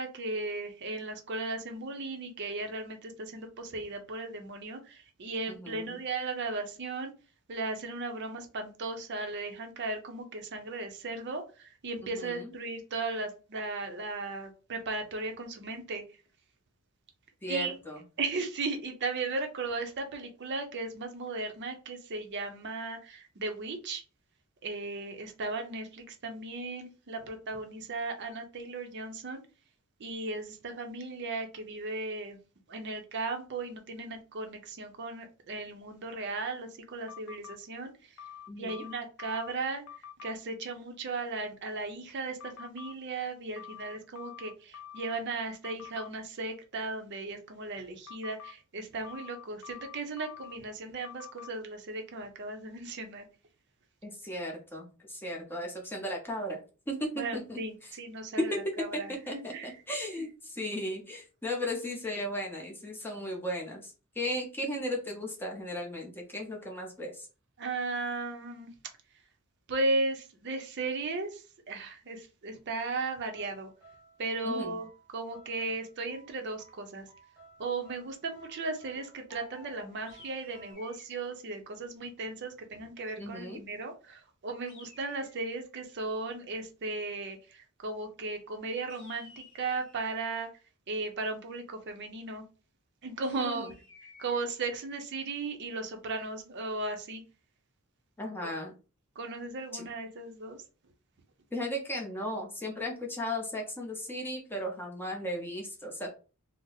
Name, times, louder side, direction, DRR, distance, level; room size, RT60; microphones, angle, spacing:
voice 1, 0.0-7.1 7.5-16.0 17.5-17.8 18.2-24.0 24.6-29.4 30.0-32.4 32.7-38.2 38.6-39.8 40.2-53.3 57.2-59.1 59.5-60.2 67.6-68.7 69.7-73.7 74.2-74.9 75.1-77.1 77.6-90.5 90.9-92.4 93.0-93.7 94.2-97.2 98.4-98.5 99.2-100.6, right 3 dB, 55° right, 5 dB, 0.6 m, -36 dB
voice 2, 5.5-5.9 12.0-12.5 17.4-18.0 38.5-38.8 54.0-56.6 56.9-57.9 58.4-58.6 58.9-67.3 74.4-74.8 83.2-83.6 93.3-93.7 98.2-98.7 99.7-99.8 101.5-106.1, equal, 10° left, 0 dB, 0.6 m, -36 dB
sound 1, 37.1-37.6 38.2-39.5 39.9-40.3 42.4-42.9 43.6-45.2 45.6-46.1 48.1-48.5 49.0-50.6 51.0-51.5, left 9 dB, 75° left, 0.4 m, -46 dB
sound 2, 73.3-80.7, right 1 dB, 15° right, 0.9 m, -57 dB
sound 3, 80.0-81.2 84.7-85.7 88.9-90.2 93.2-94.4, left 2 dB, 55° left, 0.9 m, -55 dB
2.6 x 2.0 x 3.9 m, 0.34 s
head